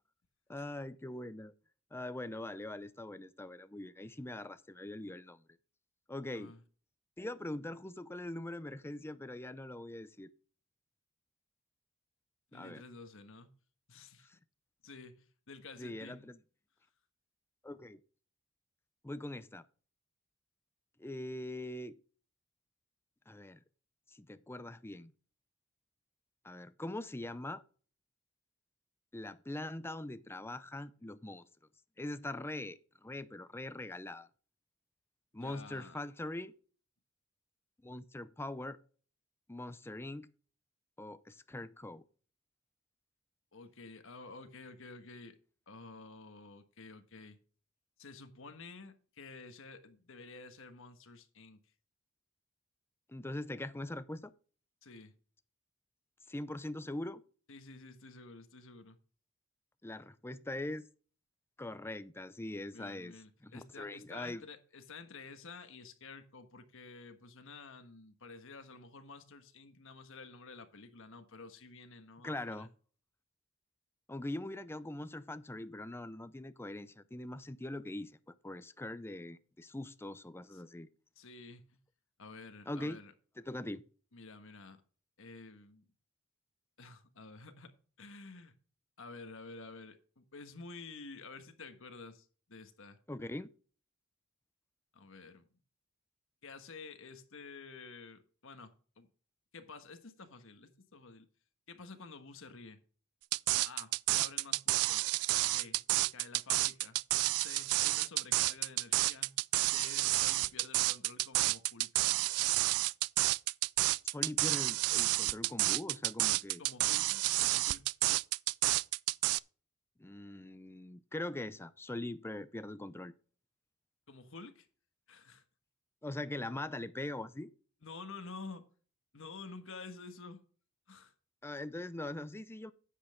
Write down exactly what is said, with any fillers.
Ay, qué buena. Ay, bueno, vale, vale, está buena, está buena. Muy bien. Ahí sí me agarraste, me había olvidado el nombre. Ok. Ah, Te iba a preguntar justo cuál es el número de emergencia, pero ya no lo voy a decir. A ver. veintitrés doce, ¿no? Sí, del Sí, era calcetín. tres. Ok. Voy con esta. Eh, a ver, si te acuerdas bien. A ver, ¿cómo se llama la planta donde trabajan los monstruos? Esa está re, re, pero re regalada. Monster Ya. Factory, Monster Power, Monster inc o Scarecrow. Ok, ah, ok, ok, ok. Oh, ok, ok. Se supone que ese debería de ser Monsters inc. Entonces, ¿te quedas con esa respuesta? Sí, ¿Cien por ciento seguro? sí, sí, sí, estoy seguro, estoy seguro. La respuesta es correcta, sí, esa Bien, es. bien. Monster Está, inc. estaba Ay, entre, está entre esa y Scarecrow porque pues suenan parecidas. A lo mejor Monsters inc nada más era el nombre de la película, ¿no? Pero sí viene, ¿no? De... claro. Aunque yo me hubiera quedado con Monster Factory, pero no, no tiene coherencia. Tiene más sentido lo que dices, pues por scare de, de sustos o cosas así. Sí. A ver, Ok, a ver. te toca a ti. Mira, mira. Eh, a ver. A ver, a ver, a ver. Es muy... A ver si te acuerdas de esta. Ok. A ver. ¿Qué hace este... Bueno, ¿qué pasa? Este está fácil, este está fácil. ¿Qué pasa cuando Boo se ríe? A. Se abren más puertas. B. Se cae la fábrica. C. Hay una sobrecarga de energía. D. Sally pierde el control como Hulk. Holly pierde el, el control con Boo, o sea, como que... Como Hulk, como Hulk. mm, creo que esa, Soli pre- pierde el control. ¿Como Hulk? O sea, que la mata, le pega o así. No, no, no. No, nunca es eso. Ah, entonces, no, no, sí, sí, yo.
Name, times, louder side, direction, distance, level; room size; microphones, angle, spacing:
voice 1, 0.5-1.5 1.9-5.4 6.1-6.5 7.2-10.3 12.5-12.8 14.2-14.4 15.8-16.4 17.6-18.0 19.0-19.7 21.0-22.0 23.3-23.6 24.1-25.1 26.4-27.6 29.1-31.4 32.0-34.3 35.3-36.5 37.8-38.8 39.5-40.3 41.0-42.0 53.1-54.3 56.3-57.2 59.8-60.9 61.6-64.4 72.2-72.7 74.1-78.1 78.4-80.9 82.7-83.0 83.5-83.8 93.1-93.5 114.0-116.6 116.9-117.2 120.0-123.1 126.0-127.5 131.4-132.7, left 1 dB, 10° left, 0.5 m, -42 dB
voice 2, 12.5-13.5 13.9-14.3 14.8-16.3 35.4-36.0 43.5-45.4 45.7-47.4 48.0-51.6 54.8-55.1 57.5-59.0 62.7-72.7 80.5-80.6 81.2-81.7 82.2-83.1 84.1-84.8 85.2-85.9 86.8-88.5 89.0-93.0 94.9-95.5 96.4-99.1 99.5-101.3 101.7-102.8 103.6-105.1 105.5-107.0 107.4-109.3 109.7-111.9 116.6-117.9 124.1-124.7 125.1-125.4 127.8-128.7 129.1-130.4 130.9-131.1, left 4 dB, 65° left, 1.4 m, -51 dB
sound 1, 103.3-119.4, right 19 dB, 90° right, 0.3 m, -30 dB
10.0 x 7.8 x 3.5 m
head